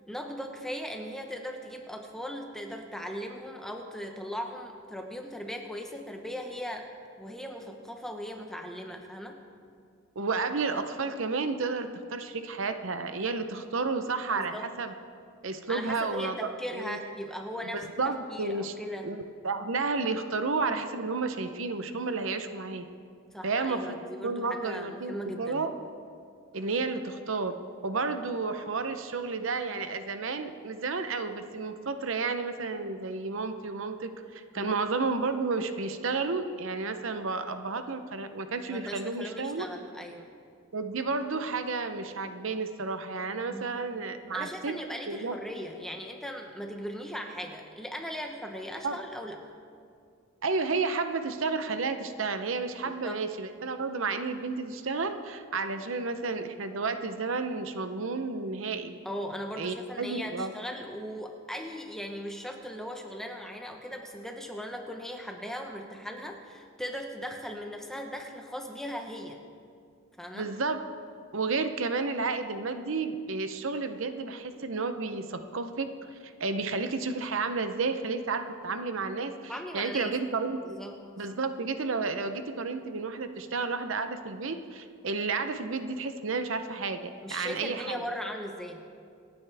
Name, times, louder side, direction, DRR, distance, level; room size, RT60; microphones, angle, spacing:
voice 1, 0.1-6.9 7.2-9.4 14.3-14.7 15.7-17.8 18.3-19.1 23.3-25.7 34.6-34.8 38.7-40.3 43.5-43.6 44.3-49.4 53.0-53.2 59.0-69.4 70.2-70.5 79.5-80.2 80.6-81.0 87.2-88.8, equal, ahead, 3 dB, 1.0 m, -38 dB
voice 2, 10.2-14.9 15.4-17.0 17.7-18.7 19.0-22.9 23.4-23.9 24.2-25.7 26.5-27.6 27.8-39.7 40.7-44.7 45.1-45.4 48.8-49.0 50.4-59.0 59.6-60.5 70.3-70.8 71.3-75.9 76.2-80.8 81.2-88.0, right 4 dB, 65° right, 8 dB, 0.7 m, -31 dB
27.0 x 9.3 x 3.5 m, 2.3 s
head